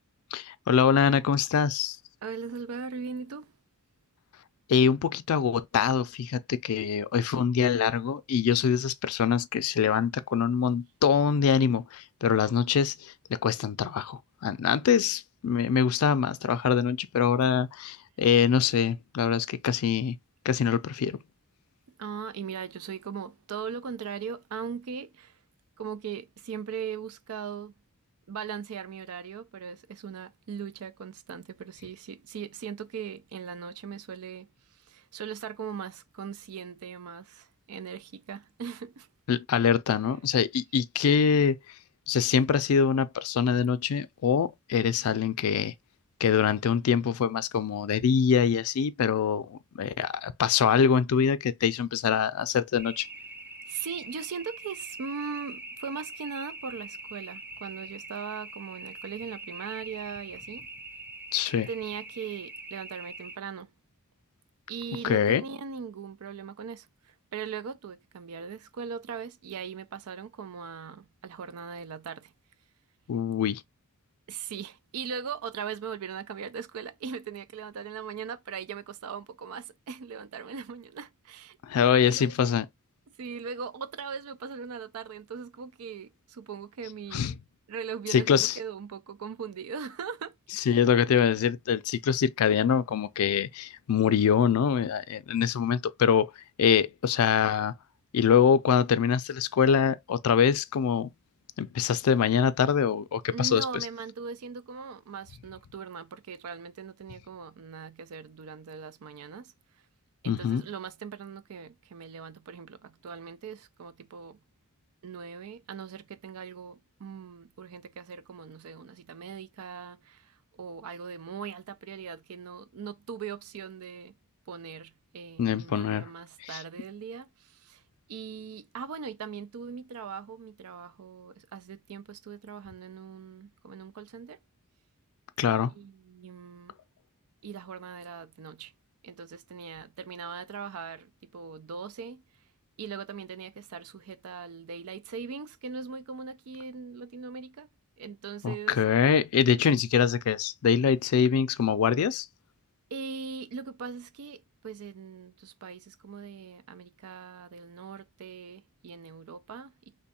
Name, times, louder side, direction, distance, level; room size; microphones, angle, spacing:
voice 1, 0.3-2.0 4.7-20.2 20.5-21.2 39.3-41.6 42.1-45.7 46.2-53.1 61.3-61.7 65.0-65.4 73.1-73.6 81.7-82.7 87.1-87.3 88.1-88.5 90.7-96.3 96.6-97.7 98.1-101.1 101.6-103.9 110.3-110.6 125.4-126.1 126.4-126.6 135.4-135.7 148.4-152.3, left 7 dB, 70° left, 0.4 m, -24 dB
voice 2, 2.2-3.5 22.0-25.4 25.8-27.7 28.3-39.1 53.7-60.7 61.7-63.7 64.7-72.3 74.3-81.6 82.0-82.6 83.2-87.4 87.7-90.4 103.3-109.5 110.2-114.4 115.0-124.1 124.5-127.8 128.1-134.4 135.8-136.7 137.4-138.7 139.0-142.2 142.8-147.7 148.0-148.8 152.9-159.9, right 6 dB, 80° right, 0.4 m, -39 dB
sound 1, 52.8-63.4, right 2 dB, 10° right, 0.4 m, -43 dB
3.1 x 2.3 x 4.2 m
head